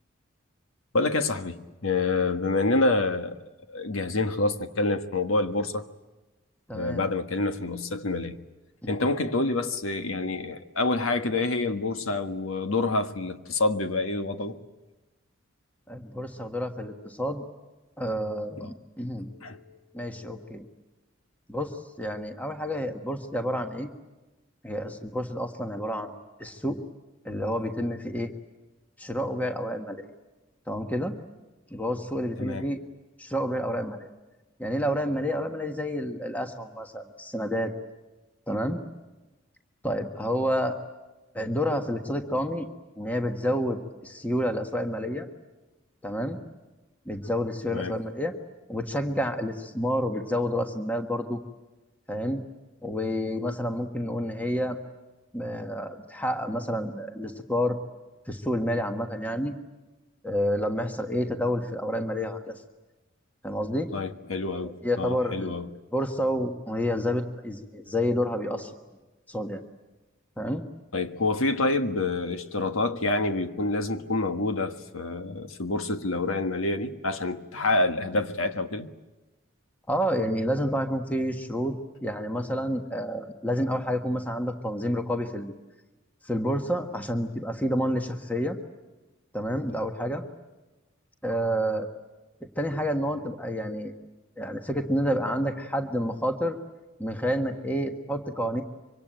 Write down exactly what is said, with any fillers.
بقول لك يا صاحبي، آه، بما اننا جاهزين خلاص نتكلم في موضوع البورصة. آه، بعد تمام. ما اتكلمنا في المؤسسات المالية، انت ممكن تقول لي بس، آه، يعني اول حاجة كده، ايه هي البورصة ودورها في الاقتصاد بيبقى ايه وضعه؟ البورصة ودورها في الاقتصاد. آه ماشي، أوكي. بص، يعني أول حاجة، هي البورصة دي عبارة عن إيه؟ هي أص- البورصة دي أصلا عبارة عن السوق اللي هو بيتم فيه إيه؟ شراء وبيع الأوراق المالية. تمام كده؟ يبقى هو السوق اللي بيتم تمام. فيه شراء وبيع الأوراق المالية. يعني إيه الأوراق المالية؟ الأوراق المالية دي زي ال- الأسهم مثلا، السندات. تمام؟ طيب، هو دورها في الاقتصاد القومي إن هي بتزود السيولة للأسواق المالية. تمام. بتزود السيوله الاسواق تمام. الماليه، وبتشجع الاستثمار، وبتزود راس المال برضو. فاهم؟ ومثلا ممكن نقول ان هي آه، بتحقق مثلا الاستقرار في السوق المالي عامه يعني. آه، لما يحصل ايه تداول في الاوراق الماليه وهكذا. فاهم قصدي؟ طيب، حلو قوي. دي اه، يعتبر حلو قوي. البورصه، وهي ازاي بت- ازاي دورها بيأثر في الاقتصاد يعني. فاهم؟ طيب، هو في طيب آه، اشتراطات يعني بيكون لازم تكون موجودة في آه، في بورصة الأوراق المالية دي عشان تحقق الأهداف بتاعتها وكده؟ اه، يعني لازم طبعا يكون في شروط، يعني مثلا آه لازم اول حاجه يكون مثلا عندك تنظيم رقابي في في البورصه، عشان تبقى في ضمان للشفافيه. تمام، ده اول حاجه. آه التاني حاجه ان هو تبقى يعني يعني فكره ان انت يبقى عندك حد مخاطر، من خلال انك ايه تحط قوانين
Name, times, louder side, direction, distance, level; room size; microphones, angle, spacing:
voice 1, 0.9-3.4 3.7-5.9 6.7-8.4 8.9-14.6 18.6-18.7 19.3-20.4 32.4-32.7 47.7-47.9 63.9-65.7 70.9-78.9, left 2 dB, 85° left, 1.5 m, -27 dB
voice 2, 6.7-7.1 8.8-9.0 15.9-17.4 18.0-19.3 19.9-20.6 21.5-23.9 24.6-26.1 26.4-26.8 27.2-28.3 29.0-30.1 30.7-31.1 31.7-32.8 33.2-34.1 34.6-37.7 38.5-38.8 39.8-40.8 41.3-42.7 43.0-45.3 46.0-46.4 47.0-48.3 48.7-51.4 52.1-52.4 52.8-54.8 55.3-57.8 58.3-59.5 60.2-62.6 63.4-63.9 64.8-65.5 65.9-68.7 69.3-69.6 70.4-70.6 79.9-85.5 86.2-88.6 89.3-90.2 91.2-91.9 92.6-93.9 94.4-96.6 97.0-98.6, equal, 10° left, 1.4 m, -29 dB
25.0 x 25.0 x 9.1 m
head